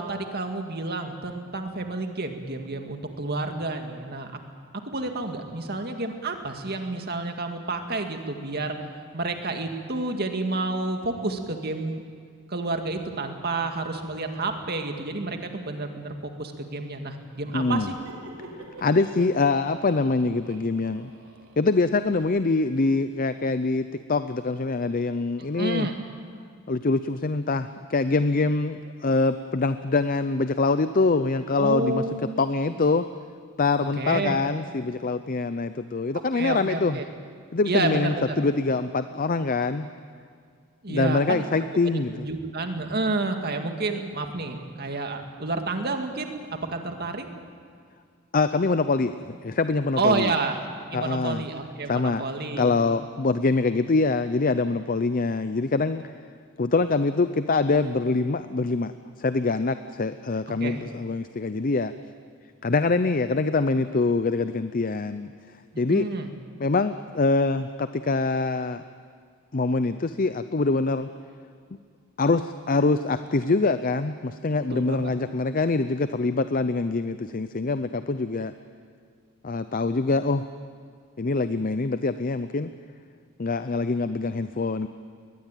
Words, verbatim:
tadi kamu bilang tentang family game, game-game untuk keluarga. Nah, aku boleh tahu nggak, misalnya game apa sih yang misalnya kamu pakai gitu biar mereka itu jadi mau fokus ke game keluarga itu tanpa harus melihat H P gitu. Jadi mereka itu benar-benar fokus ke gamenya. Nah, game hmm. apa sih? Ada sih uh, apa namanya gitu game yang itu biasanya kan nemunya di di kayak kayak di TikTok gitu kan, misalnya ada yang ini hmm. lucu-lucu misalnya entah kayak game-game uh, pedang-pedangan bajak laut itu yang kalau oh. dimasuk ke tongnya itu tar mental okay. kan si bajak lautnya. Nah itu tuh itu kan okay, mainnya rame okay, tuh okay. itu bisa ya, main satu dua tiga empat orang kan dan ya, mereka exciting gitu kan. Uh, kayak mungkin maaf nih kayak ular tangga mungkin, apakah tertarik? Uh, kami monopoli, saya punya monopoli. Oh ya, monopoli. Uh, okay, sama. Monopoli. Kalau board game kayak gitu ya, jadi ada monopolinya. Jadi kadang kebetulan kami itu kita ada berlima, berlima. Saya tiga anak, saya, uh, kami okay. sama istri. Jadi ya kadang-kadang nih ya, kadang kita main itu ganti-gantian. Jadi hmm. memang uh, ketika momen itu sih aku benar-benar harus harus aktif juga kan, maksudnya benar-benar ngajak mereka nih dan juga terlibat lah dengan game itu sehingga mereka pun juga uh, tahu juga oh ini lagi mainin berarti artinya mungkin nggak nggak lagi nggak pegang handphone.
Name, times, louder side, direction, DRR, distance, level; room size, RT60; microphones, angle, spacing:
voice 1, 0.0-4.3 4.8-8.8 9.1-12.0 12.5-17.9 25.5-25.9 31.5-32.3 34.0-34.4 36.3-37.1 37.7-38.4 40.8-41.4 41.8-46.4 46.7-47.3 50.0-50.6 50.9-52.8 60.6-60.8 65.7-66.3 74.7-75.1, right 3 dB, 45° right, 5 dB, 2.1 m, -29 dB
voice 2, 17.5-17.9 18.8-21.1 21.6-25.9 26.7-32.0 32.4-33.1 33.6-37.0 37.5-39.9 40.9-42.2 48.3-50.3 50.9-51.4 51.9-52.3 52.6-56.0 56.6-58.9 59.2-61.9 62.6-65.3 65.8-66.1 66.6-68.8 69.5-71.1 72.2-78.5 79.4-80.5 81.2-82.7 83.4-84.9, left 3 dB, 40° left, 11 dB, 0.5 m, -24 dB
Laughter, 17.6-22.3, right 1 dB, 75° right, 3.7 m, -46 dB
21.0 x 20.5 x 9.1 m, 2.1 s
head